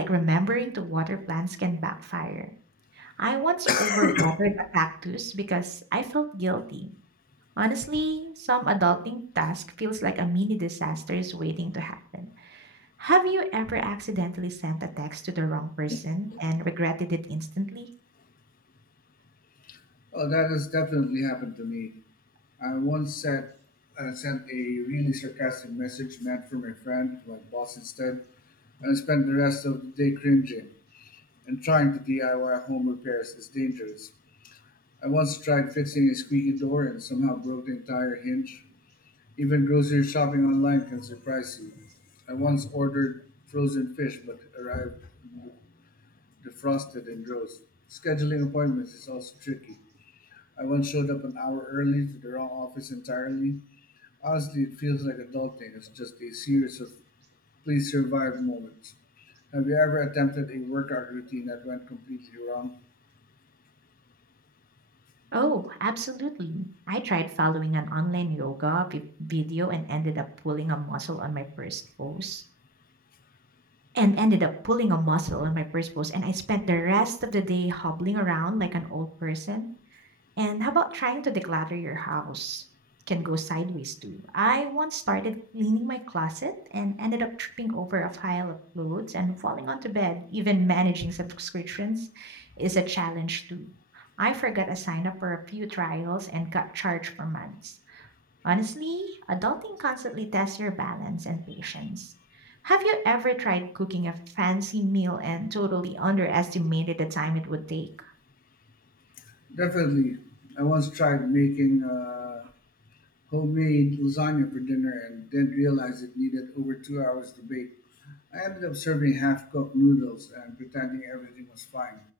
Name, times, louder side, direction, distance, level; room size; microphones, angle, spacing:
voice 1, 0.0-2.5 3.0-6.9 7.6-12.7 13.0-17.9 65.3-72.4 73.9-79.7 80.4-82.6 83.1-93.7 93.9-98.1 98.4-102.1 102.4-108.1, right 2 dB, 50° right, 1.8 m, -28 dB
voice 2, 3.7-4.3 15.9-16.0 19.7-19.8 20.1-21.9 22.6-23.5 24.0-28.2 28.8-30.7 31.5-34.1 35.0-38.6 39.4-41.7 42.3-43.2 43.5-45.0 45.2-45.5 46.4-47.5 48.0-49.7 50.6-53.6 54.2-56.9 57.7-58.7 59.5-62.7 109.5-110.2 110.5-112.5 113.3-117.7 118.3-122.0, left 2 dB, 40° left, 1.1 m, -27 dB
20.5 x 8.2 x 5.4 m
head